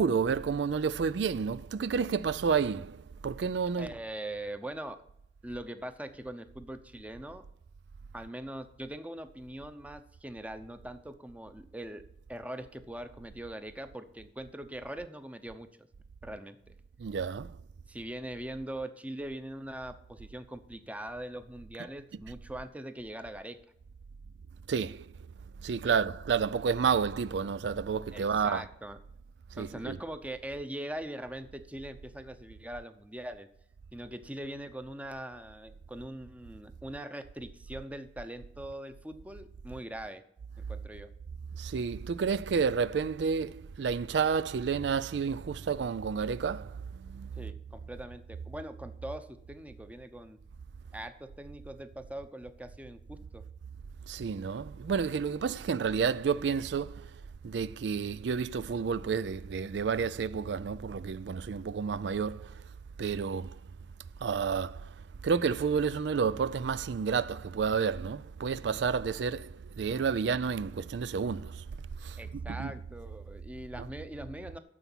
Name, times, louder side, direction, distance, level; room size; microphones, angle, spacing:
voice 1, 0.0-3.9 17.0-17.6 24.7-25.1 25.6-28.6 29.5-30.0 41.6-47.3 54.1-57.1 57.4-62.7 63.0-63.6 64.2-64.9 65.2-71.7 72.0-72.2 72.5-72.7 73.8-73.9, right 6 dB, 80° right, 0.4 m, -30 dB
voice 2, 3.8-5.0 5.4-7.5 8.1-12.0 12.3-15.9 16.2-16.8 17.9-23.6 25.8-26.0 28.1-29.0 29.6-33.5 33.9-40.2 40.6-41.1 47.4-50.4 50.9-53.4 55.4-55.6 68.6-68.8 72.2-74.6, right 1 dB, 10° right, 0.7 m, -42 dB
9.9 x 7.0 x 7.2 m
head